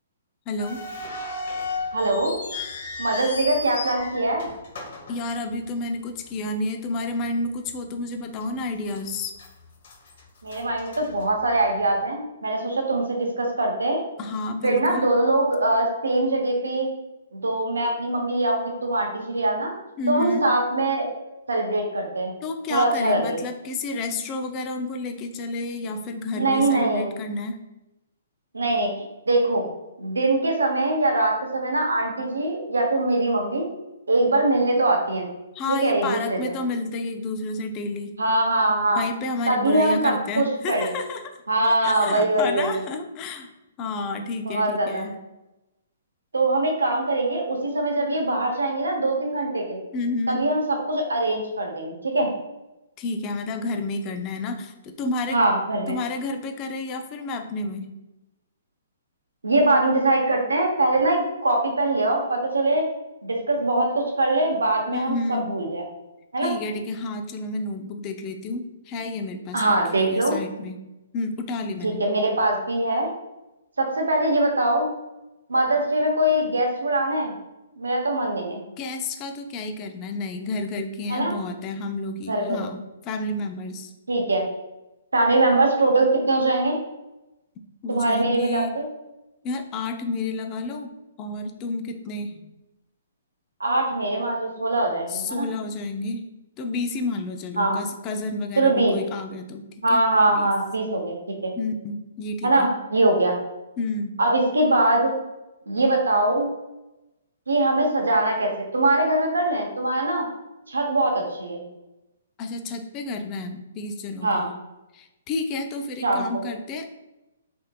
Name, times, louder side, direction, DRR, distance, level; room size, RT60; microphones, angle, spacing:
voice 1, 0.5-0.8 5.1-9.4 14.2-15.1 20.0-20.4 22.4-27.6 35.5-38.1 38.9-43.5 43.8-45.2 49.9-50.4 53.0-55.4 55.9-57.9 64.9-65.4 66.4-70.8 71.1-72.1 78.8-83.9 87.8-88.7 89.4-90.9 91.2-92.4 95.1-96.2 96.6-100.0 100.3-100.5 101.6-102.7 103.8-104.1 112.4-114.5 114.9-116.9, left 2 dB, 30° left, 5 dB, 0.4 m, -30 dB
sound 1, 0.6-5.9 6.2-6.3 7.0-7.2 7.7-7.8 8.4-9.0 9.3-11.8, left 3 dB, 60° left, 1.0 m, -35 dB
voice 2, 1.9-2.4 3.0-4.5 10.4-14.0 14.6-16.9 17.3-19.7 20.1-21.1 21.5-22.3 22.7-23.4 26.4-27.1 28.5-28.9 29.3-29.7 30.0-33.7 34.1-35.3 35.7-36.4 38.2-39.0 39.5-40.9 41.5-42.8 44.5-45.0 46.3-49.8 50.3-52.3 55.3-55.9 59.4-62.9 63.2-65.8 66.3-66.5 69.5-70.4 71.8-73.1 73.8-74.9 75.5-77.3 77.8-78.6 81.1-81.3 82.3-82.6 84.1-84.5 85.1-86.8 87.9-88.8 93.6-95.5 97.6-97.8 98.6-98.9 99.8-101.1 101.4-101.5 102.4-103.3 104.2-105.2 105.7-106.5 107.5-110.3 110.7-111.6 114.2-114.4 116.0-116.4, right 2 dB, 90° right, 2 dB, 0.8 m, -22 dB
3.5 x 2.7 x 2.3 m, 0.96 s
hypercardioid pair, 135°, 0 cm